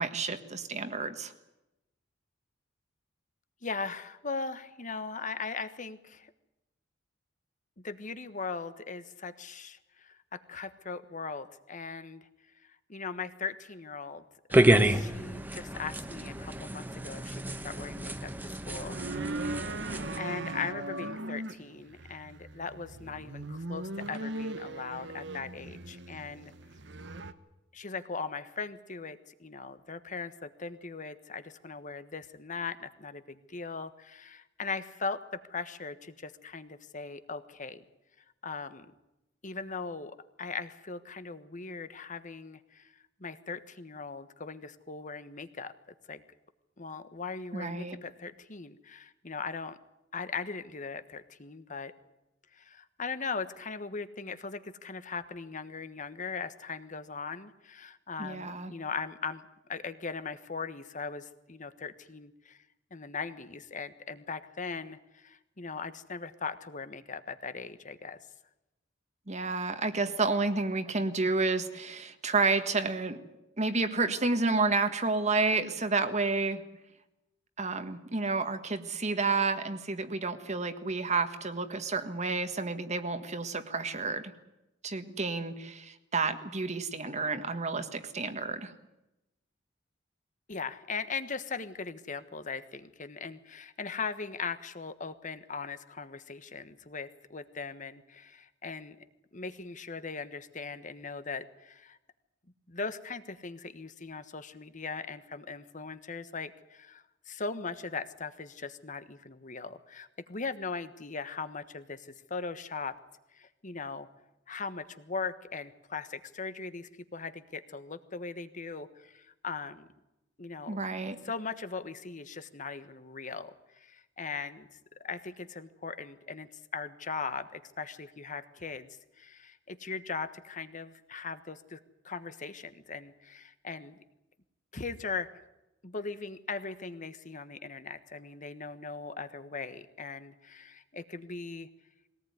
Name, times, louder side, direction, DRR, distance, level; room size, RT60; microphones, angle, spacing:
voice 1, 0.0-1.3 47.5-48.0 58.2-58.7 69.3-73.2 73.6-76.6 77.6-84.3 84.8-88.7 120.7-121.2, right 3 dB, 40° right, 9 dB, 1.6 m, -30 dB
voice 2, 3.6-6.3 7.8-12.3 12.6-14.2 14.8-19.5 20.2-26.5 27.7-37.8 38.4-38.9 39.4-45.7 46.1-46.2 46.8-49.8 50.1-51.9 52.5-59.4 59.7-62.6 62.9-68.2 90.5-99.0 99.3-102.0 102.7-112.9 113.3-114.1 114.5-119.9 120.4-120.8 121.2-131.8 132.0-134.0 134.7-135.3 135.8-141.7, left 4 dB, 45° left, 12 dB, 1.3 m, -39 dB
sound 1, 14.5-20.2, right 1 dB, 10° right, 1.1 m, -29 dB
sound 2, 18.6-27.3, right 2 dB, 70° right, 1.2 m, -39 dB
21.5 x 18.0 x 9.5 m, 0.93 s
head